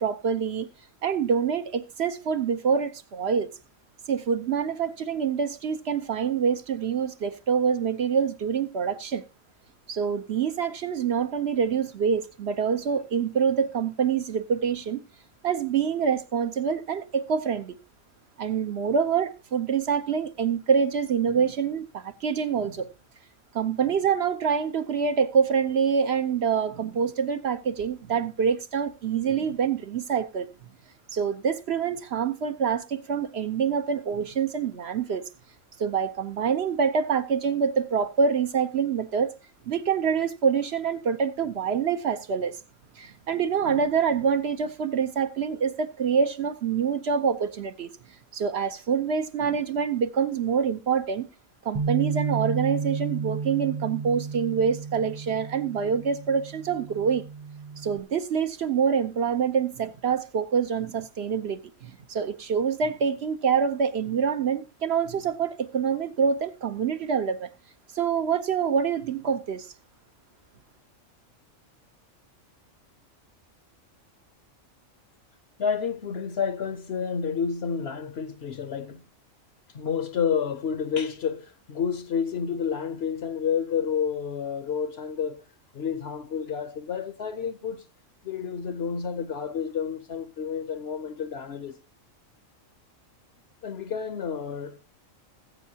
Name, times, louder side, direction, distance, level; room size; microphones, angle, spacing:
voice 1, 0.0-0.7 1.0-3.5 4.1-9.2 9.9-15.0 15.4-17.8 18.4-22.9 23.5-30.5 31.1-35.2 35.8-39.3 39.7-42.6 43.0-47.9 48.3-51.3 51.6-57.2 57.8-67.5 67.9-69.7, right 6 dB, 60° right, 1.0 m, -26 dB
Bass guitar, 51.7-58.0, right 5 dB, 45° right, 0.4 m, -32 dB
voice 2, 75.6-79.0 79.7-85.4 85.7-87.8 88.2-91.7 93.6-94.8, left 7 dB, 60° left, 0.9 m, -30 dB
20.5 x 8.1 x 2.8 m
omnidirectional pair, 1.3 m